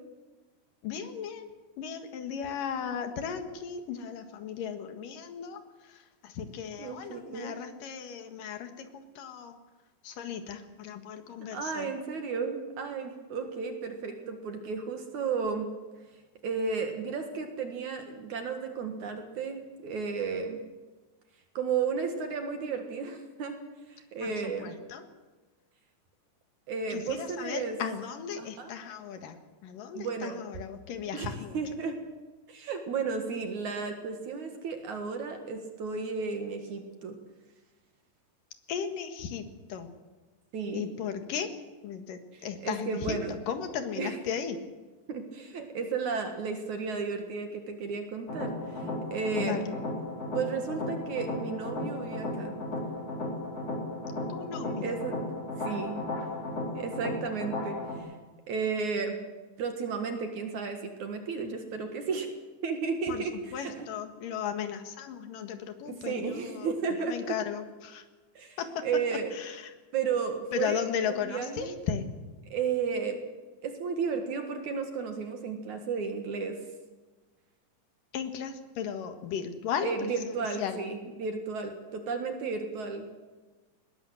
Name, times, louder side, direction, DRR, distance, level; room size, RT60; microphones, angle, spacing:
voice 1, 0.8-1.5 1.8-5.6 6.2-9.6 10.0-11.9 24.2-25.0 26.9-29.4 29.6-31.6 38.7-39.4 39.7-39.9 40.7-41.5 41.8-43.2 43.5-44.6 49.3-49.6 54.3-55.0 63.1-63.2 63.5-66.7 67.1-68.0 69.6-69.7 70.5-72.0 78.1-80.1 80.6-80.8, left 7 dB, 70° left, 7 dB, 3.4 m, -36 dB
voice 2, 6.8-7.5 11.5-15.7 16.4-20.6 21.5-23.6 23.9-24.8 26.7-27.8 28.4-28.7 29.9-30.4 31.1-31.9 32.5-37.1 40.5-40.9 42.3-43.3 43.9-44.2 45.1-49.7 50.3-52.5 54.6-55.2 55.6-56.0 56.7-58.1 58.5-59.2 59.6-62.3 62.6-63.9 65.8-67.4 68.4-69.3 69.9-70.8 71.1-71.8 72.5-73.2 73.6-76.6 79.8-83.1, right 5 dB, 60° right, 5 dB, 3.0 m, -33 dB
sound 1, 48.3-57.9, left 2 dB, 45° left, 4.5 m, -35 dB
20.0 x 19.5 x 7.9 m, 1.3 s
omnidirectional pair, 4.0 m